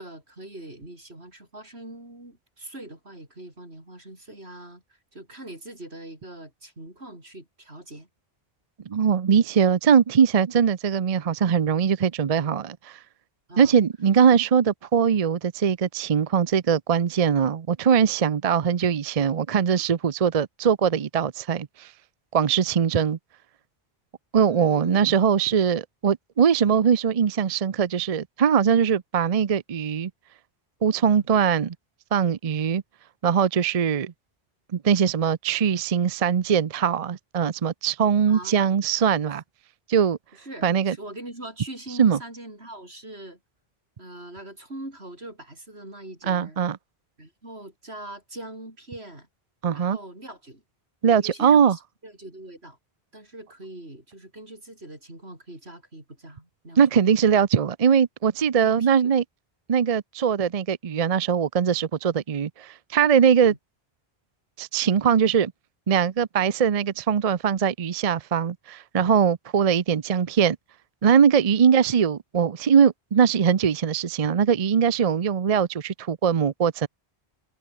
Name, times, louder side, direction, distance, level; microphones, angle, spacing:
voice 1, 0.0-8.1 13.5-13.7 22.5-22.7 24.4-25.1 31.0-31.3 38.3-38.7 39.0-39.1 40.3-43.4 44.0-46.6 47.2-49.3 49.7-50.6 51.2-52.8 53.1-56.8 58.8-59.1 63.4-63.6, right 1 dB, 85° right, 7.1 m, -42 dB
voice 2, 8.9-13.0 13.6-21.9 22.3-23.2 24.3-30.1 30.8-31.7 32.1-32.8 33.2-34.1 34.7-39.4 39.9-40.2 40.6-41.0 42.0-42.2 46.3-46.8 49.6-50.0 51.0-51.8 56.8-59.2 59.7-63.5 64.6-65.5 65.9-70.6 71.0-76.9, right 7 dB, 40° right, 0.6 m, -21 dB
omnidirectional pair, 1.1 m